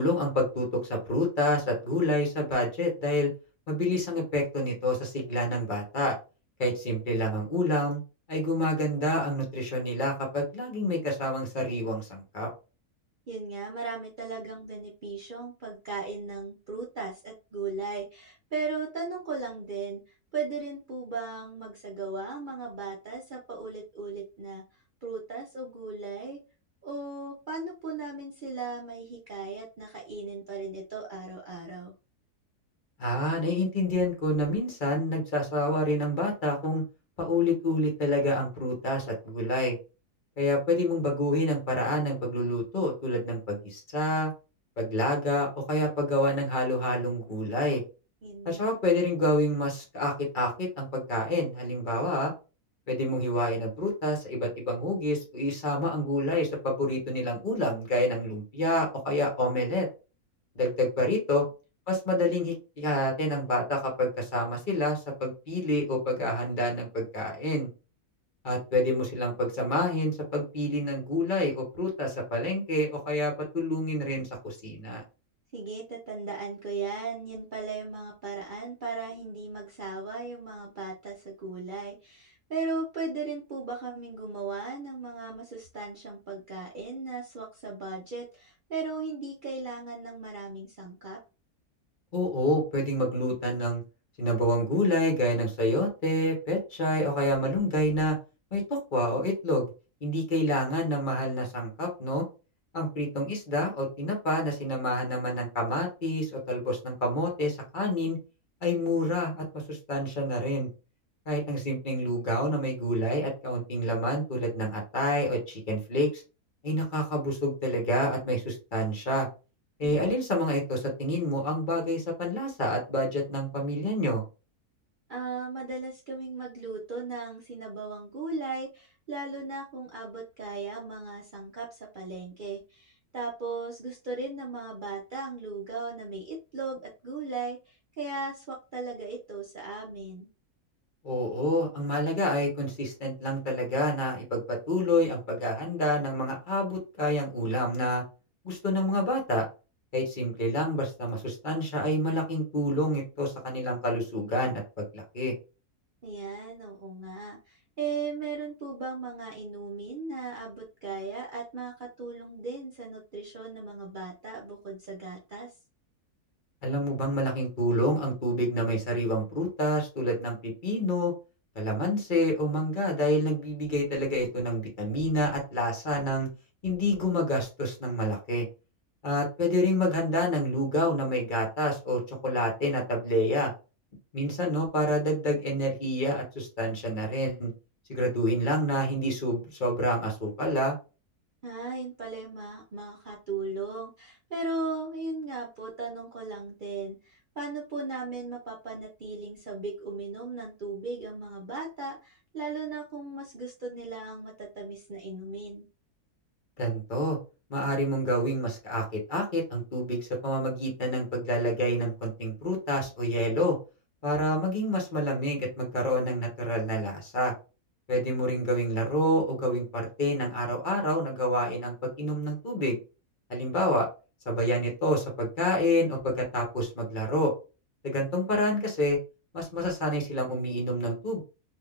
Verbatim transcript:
Tulong ang pagtutok sa prutas at gulay sa budget dahil mabilis ang epekto nito sa sigla ng bata. Kahit simple lang ang ulam, ay gumaganda ang nutrisyon nila kapag laging may kasamang sariwang sangkap. Yun nga, marami talagang benepisyo ang pagkain ng prutas at gulay. Pero tanong ko lang din, pwede rin po bang magsagawa ang mga bata sa paulit-ulit na prutas o gulay? O paano po namin sila mahihikayat na kainin pa rin ito araw-araw? Ah, naiintindihan ko na minsan nagsasawa rin ang bata kung paulit-ulit talaga ang prutas at gulay. Kaya pwede mong baguhin ang paraan ng pagluluto tulad ng pag-isa, paglaga, o kaya paggawa ng halo-halong gulay. Yun At nga. saka pwede rin gawing mas kaakit-akit ang pagkain. Halimbawa, pwede mong hiwain ang prutas sa iba't ibang hugis o isama ang gulay sa paborito nilang ulam gaya ng lumpia o kaya omelette. Dagdag pa rito, mas madaling hikyatin ng bata kapag kasama sila sa pagpili o paghahanda ng pagkain. At pwede mo silang pagsamahin sa pagpili ng gulay o prutas sa palengke o kaya patulungin rin sa kusina. Sige, tatandaan ko yan. Yan pala yung mga paraan para hindi magsawa yung mga bata sa gulay. Pero pwede rin po ba kaming gumawa ng mga masustansyang pagkain na swak sa budget pero hindi kailangan ng maraming sangkap? Oo, pwedeng maglutan ng sinabawang gulay gaya ng sayote, pechay o kaya malunggay na may tokwa o itlog. Hindi kailangan ng mahal na sangkap, no? Ang pritong isda o tinapa na sinamahan naman ng kamatis o talbos ng kamote sa kanin ay mura at masustansya na rin. Kahit ang simpleng lugaw na may gulay at kaunting laman tulad ng atay o chicken flakes ay nakakabusog talaga at may sustansya. Eh, alin sa mga ito sa tingin mo ang bagay sa panlasa at budget ng pamilya nyo? Ah, madalas kaming magluto ng sinabawang gulay, lalo na kung abot kaya ang mga sangkap sa palengke. Tapos gusto rin ng mga bata ang lugaw na may itlog at gulay, kaya swak talaga ito sa amin. Oo, ang mahalaga ay consistent lang talaga na ipagpatuloy ang paghahanda ng mga abot kayang ulam na gusto ng mga bata. Kahit simple lang basta masustansya ay malaking tulong ito sa kanilang kalusugan at paglaki. Ayan, oo nga. Eh, meron po bang mga inumin na abot kaya at makakatulong din sa nutrisyon ng mga bata bukod sa gatas? Alam mo bang malaking tulong ang tubig na may sariwang prutas tulad ng pipino, kalamansi o mangga dahil nagbibigay talaga ito ng bitamina at lasa ng hindi gumagastos ng malaki. At pwede rin maghanda ng lugaw na may gatas o tsokolate na tableya. Minsan, no, para dagdag enerhiya at sustansya na rin. Siguraduhin lang na hindi sob- sobra ang asukal, ah. Ah, yun pala yung ma- makakatulong. Pero, yun nga po, tanong ko lang din, paano po namin mapapanatiling sabik uminom ng tubig ang mga bata, lalo na kung mas gusto nila ang matatamis na inumin? Ganito, maaari mong gawing mas kaakit-akit ang tubig sa pamamagitan ng paglalagay ng konting prutas o yelo para maging mas malamig at magkaroon ng natural na lasa. Pwede mo ring gawing laro o gawing parte ng araw-araw na gawain ang pag-inom ng tubig. Halimbawa, sabayan ito sa pagkain o pagkatapos maglaro. Sa gantong paraan kasi, mas masasanay silang umiinom ng tubig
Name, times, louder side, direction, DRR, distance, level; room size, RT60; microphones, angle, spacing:
voice 1, 0.0-3.3 3.7-6.1 6.6-8.0 8.3-12.5 33.0-36.8 37.2-39.8 40.4-44.3 44.8-47.8 48.4-52.3 52.9-59.9 60.5-61.4 61.9-67.7 68.4-75.0 92.1-93.8 94.2-98.2 98.5-99.7 100.0-102.2 102.7-108.2 108.6-110.7 111.3-116.2 116.6-119.3 119.8-124.2 141.0-148.0 148.4-149.4 149.9-155.3 166.6-171.1 171.5-176.3 176.6-178.4 179.0-183.5 184.1-187.5 187.9-190.7 206.6-207.2 207.5-213.6 214.0-217.3 217.9-222.8 223.3-223.9 224.2-227.3 227.8-229.0 229.3-231.2, left 1 dB, 40° left, 1 dB, 1.0 m, -28 dB
voice 2, 13.3-20.0 20.3-24.6 25.0-26.4 26.8-31.9 48.2-48.8 61.0-61.2 75.5-91.2 119.8-120.0 125.1-140.3 156.0-165.5 191.4-205.6 218.1-218.2, right 4 dB, 65° right, -1 dB, 0.5 m, -37 dB
3.5 x 2.7 x 2.3 m, 0.31 s
omnidirectional pair, 1.6 m